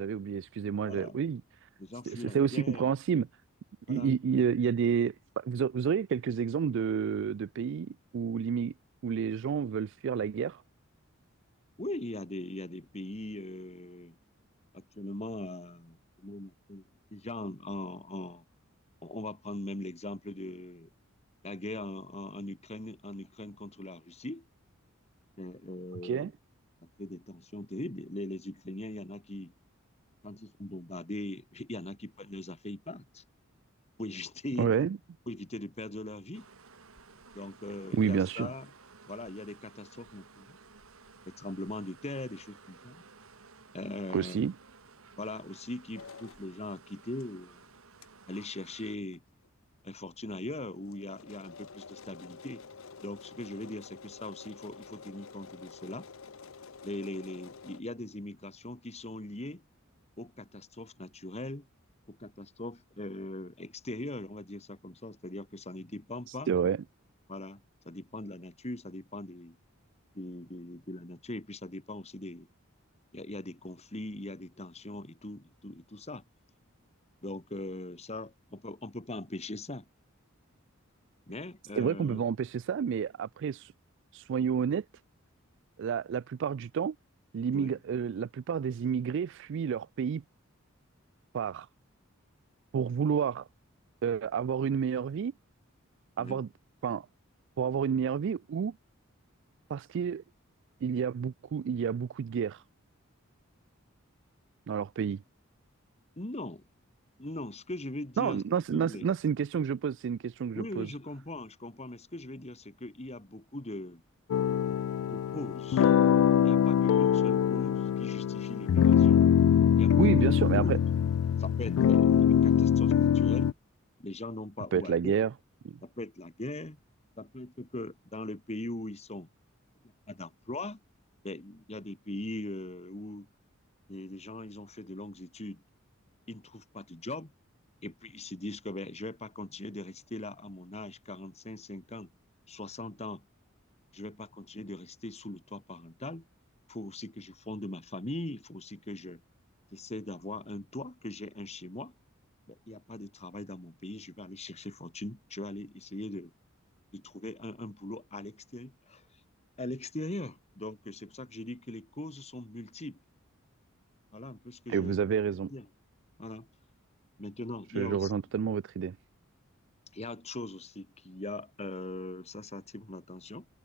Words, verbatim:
J'avais oublié, excusez-moi. je- Voilà. Oui, Les c'est c'est aussi influenceurs, compréhensible. Il, voilà. il- il- il y a des... Vous a- vous auriez quelques exemples de, de pays où, l'immi- où les gens veulent fuir la guerre? Oui, il y a des, il y a des pays euh, actuellement, euh, comment on appelle, déjà en, en- en- on va prendre même l'exemple de la guerre en, en- en Ukraine, en Ukraine contre la Russie. Euh, Ok, euh, Ça crée des tensions terribles. Les, les Ukrainiens, il y en a qui, quand ils sont bombardés, il y en a qui prennent leurs affaires, ils partent pour éviter, ouais, pour éviter de perdre leur vie. Donc, euh, il oui, y a bien sûr. ça. Voilà, il y a des catastrophes naturelles, des tremblements de terre, des choses comme ça. Euh, Aussi. voilà, aussi qui poussent les gens à quitter, euh, aller chercher une fortune ailleurs où il y a, il y a un peu plus de stabilité. Donc, ce que je veux dire, c'est que ça aussi, il faut, il faut tenir compte de cela. Les, les- les- il y a des immigrations qui sont liées aux catastrophes naturelles, aux catastrophes euh, extérieures, on va dire ça comme ça. C'est-à-dire que ça ne dépend C'est pas, vrai. voilà, ça dépend de la nature, ça dépend des, des- des- de la nature, et puis ça dépend aussi des, il y a, il y a des conflits, il y a des tensions et tout, et tout, et tout ça. Donc, euh, ça, on peut, on peut pas empêcher ça. Mais, C'est vrai qu'on peut pas euh, empêcher ça, mais après, so- soyons honnêtes, la, la plupart du temps, oui, l'immigr- euh, la plupart des immigrés fuient leur pays par, pour vouloir euh, avoir une meilleure vie, oui, avoir, enfin, pour avoir une meilleure vie ou parce qu'il il y a beaucoup, il y a beaucoup de guerres dans leur pays. non, non, ce que je veux Non, dire, non, c'est c'est que non, c'est non, les... c'est une question que je pose, c'est une question que je Oui, oui, je pose. comprends, je comprends, mais ce que je veux dire, c'est qu'il y a beaucoup de, de causes. Il n'y a pas qu'une seule cause qui justifie l'immigration. Il y a Oui, beaucoup bien de sûr, mais après, causes. Ça peut être euh, une catastrophe naturelle, les gens n'ont ça pas peut où être la aller. guerre. Ça peut être la guerre, ça peut être que dans le pays où ils sont, il n'y a pas d'emploi. Mais il y a des pays euh, où les, les gens, ils ont fait de longues études, ils ne trouvent pas de job, et puis ils se disent que ben, je ne vais pas continuer de rester là à mon âge, quarante-cinq, cinquante, soixante ans. Je ne vais pas continuer de rester sous le toit parental. Il faut aussi que je fonde ma famille, il faut aussi que je, j'essaie d'avoir un toit, que j'ai un chez moi. Ben, il n'y a pas de travail dans mon pays, je vais aller chercher fortune, je vais aller essayer de, de trouver un, un boulot à l'extérieur. À l'extérieur. Donc, c'est pour ça que j'ai dit que les causes sont multiples. Voilà un peu ce que Et je veux vous avez raison. dire. Voilà. Maintenant, il y Je, a je aussi, rejoins totalement votre idée. il y a autre chose aussi qu'il y a, euh, ça, ça attire mon attention.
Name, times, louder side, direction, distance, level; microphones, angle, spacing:
voice 1, 0.0-1.4 2.0-3.3 3.9-8.7 9.0-10.6 26.0-26.3 34.6-35.0 37.9-38.5 44.1-44.5 66.3-66.8 81.8-83.7 84.1-84.8 85.8-87.0 87.3-90.2 91.3-91.7 92.7-93.5 94.0-95.3 96.2-96.5 96.8-97.1 97.6-98.8 99.7-100.2 100.8-102.6 104.7-105.2 108.2-110.9 120.0-120.8 124.7-125.3 125.6-125.8 164.7-165.5 167.8-169.0, right 7 dB, 60° right, 0.3 m, -30 dB
voice 2, 0.8-1.2 1.8-2.9 3.9-4.1 11.8-14.2 14.7-16.8 17.1-18.4 19.0-20.9 21.4-24.4 25.4-26.3 26.8-29.5 30.2-33.2 34.0-34.7 35.3-36.5 37.3-38.7 39.1-40.6 41.3-43.0 43.7-44.4 45.2-47.6 48.3-49.2 49.8-52.6 53.0-56.1 56.8-59.6 60.2-61.6 62.1-66.5 67.3-67.6 67.9-69.6 70.1-72.5 73.1-76.2 77.2-79.9 81.3-82.2 87.5-87.8 96.2-96.4 106.2-106.7 107.2-109.1 110.5-114.0 115.0-115.9 116.4-119.2 119.8-120.1 120.5-120.8 121.4-123.6 124.0-125.1 125.8-126.8 127.2-129.3 130.1-130.8 131.2-133.3 133.9-135.6 136.3-137.3 137.8-142.1 142.5-143.2 143.9-146.3 146.7-149.2 149.7-151.9 152.5-156.3 156.9-159.1 159.6-163.0 164.1-165.0 165.5-165.7 166.2-166.5 167.2-168.1 169.9-173.5, left 1 dB, 30° left, 2.2 m, -41 dB
sound 1, 36.3-49.0, right 4 dB, 85° right, 1.9 m, -56 dB
sound 2, 45.9-46.4 47.2-47.3 47.6-47.7 48.0-48.1 48.3-48.5 49.1-49.2 49.4-49.5 49.9-50.0 50.3-57.8, left 5 dB, 65° left, 0.8 m, -49 dB
sound 3, 114.3-123.5, left 8 dB, 85° left, 0.3 m, -23 dB
head